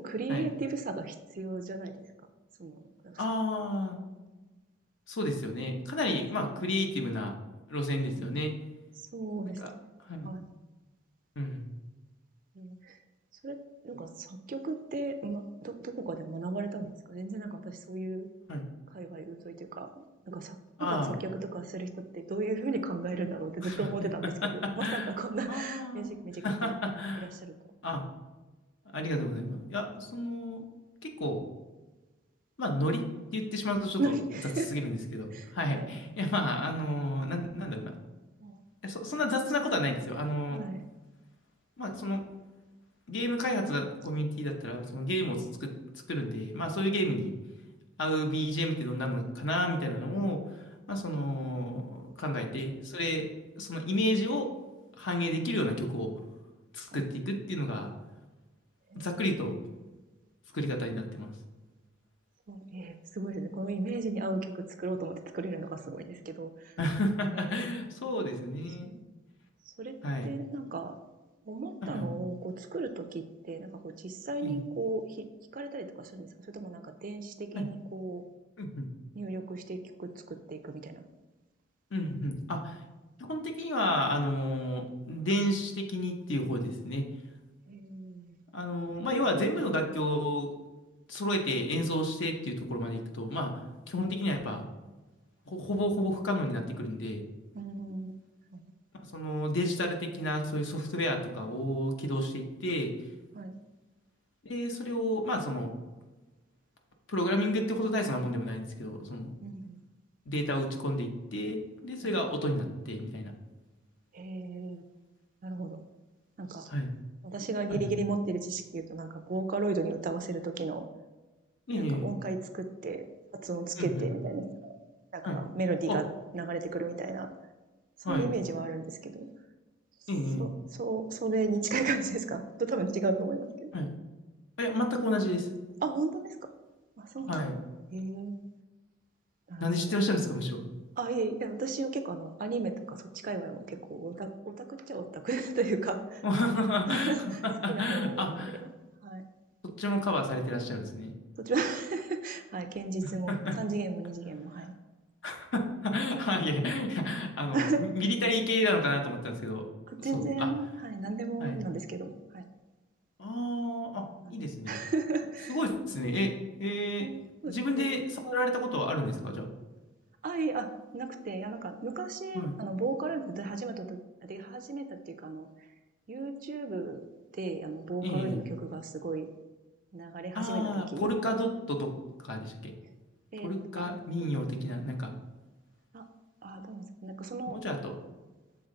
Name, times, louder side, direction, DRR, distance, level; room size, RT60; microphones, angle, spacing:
voice 1, 0.0-2.1 2.6-3.3 8.2-8.4 9.1-9.6 10.2-10.4 12.5-13.0 13.4-13.6 13.8-18.3 18.9-27.5 34.0-34.7 35.3-35.9 38.4-38.6 40.5-40.9 47.1-47.2 51.2-51.3 56.9-57.0 58.9-59.4 62.5-66.8 67.3-67.7 68.8-69.0 69.7-69.9 70.2-71.0 71.4-75.2 75.5-78.2 79.1-81.0 87.7-88.4 97.5-98.1 98.5-98.7 103.3-103.5 109.4-109.8 112.0-112.1 114.1-114.8 115.4-115.8 116.4-116.7 117.2-120.9 121.7-123.0 123.3-124.8 125.1-126.1 126.3-127.3 128.1-129.3 130.4-133.7 135.8-136.4 137.0-137.4 137.9-138.3 139.5-140.0 141.0-146.2 146.9-147.4 147.7-148.7 149.0-149.2 151.4-154.7 157.5-157.9 159.9-162.5 164.2-164.3 164.7-165.6 167.0-167.9 170.2-175.5 176.1-177.0 177.3-179.3 179.9-181.1 183.3-183.5 183.8-184.5 185.9-186.1 186.4-187.6, right 3 dB, 40° right, 8 dB, 0.4 m, -35 dB
voice 2, 3.2-4.0 5.1-7.3 7.7-8.5 9.6-9.7 10.1-10.4 11.4-11.7 18.5-18.6 20.8-21.2 23.6-24.1 24.8-25.1 25.5-27.3 27.8-28.0 28.9-30.6 31.0-31.4 32.6-33.1 33.3-34.1 34.7-37.9 38.8-40.6 41.8-42.2 43.1-45.7 46.1-47.3 48.0-50.4 50.9-53.2 53.6-54.5 55.0-56.1 56.7-57.9 59.0-59.6 60.5-61.3 66.8-68.9 70.0-70.3 71.8-72.1 74.4-74.6 77.5-77.7 78.6-78.9 81.9-82.8 83.2-87.1 88.5-90.5 91.1-93.5 93.9-94.7 95.5-97.2 99.0-102.9 104.4-105.7 107.1-109.3 110.3-113.3 116.7-116.9 117.7-117.9 121.7-122.1 123.8-124.1 125.2-125.4 125.9-126.0 128.0-128.3 130.1-130.5 133.7-133.9 134.6-135.5 137.3-137.5 139.6-140.6 146.2-147.1 147.4-148.6 149.8-151.1 153.3-153.6 155.2-159.7 160.1-160.5 161.4-161.6 163.2-164.0 164.3-164.8 165.5-166.3 166.6-167.1 167.5-169.5 172.3-172.6 178.0-178.4 180.3-181.9 182.2-182.7 183.4-185.1 187.5-187.9, left 1 dB, 70° left, 3 dB, 0.8 m, -31 dB
6.9 x 3.6 x 3.9 m, 1.2 s
head